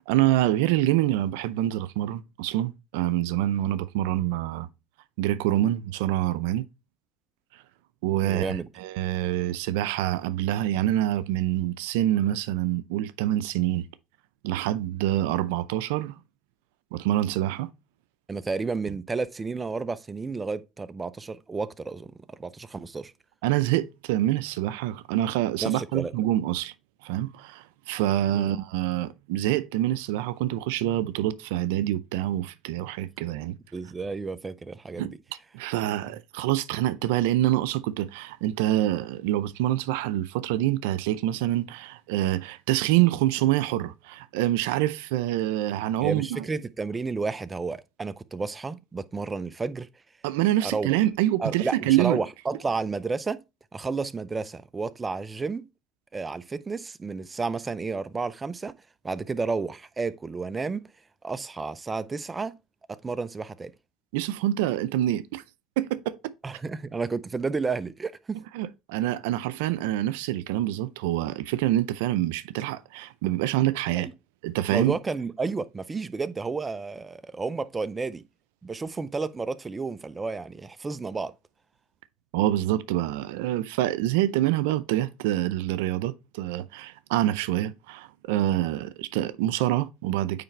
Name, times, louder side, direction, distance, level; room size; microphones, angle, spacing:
voice 1, 0.1-4.7 5.2-6.7 8.0-13.8 14.4-16.2 16.9-17.7 23.4-26.7 27.0-33.6 35.0-35.1 35.5-46.3 50.2-52.2 64.1-65.4 65.8-66.3 68.5-74.1 74.4-75.0 82.3-90.4, right 14 dB, 90° right, 0.5 m, -26 dB
voice 2, 8.2-8.7 18.3-22.1 22.4-23.1 25.6-26.1 28.3-28.5 33.7-35.2 46.0-49.9 50.6-50.9 51.4-53.4 53.7-55.6 56.1-58.8 59.0-60.8 61.2-62.6 62.9-63.7 66.4-68.4 74.0-74.1 74.7-78.2 78.6-81.3, right 4 dB, 20° right, 0.5 m, -31 dB
8.8 x 3.3 x 4.4 m
supercardioid pair, 110°, 0 cm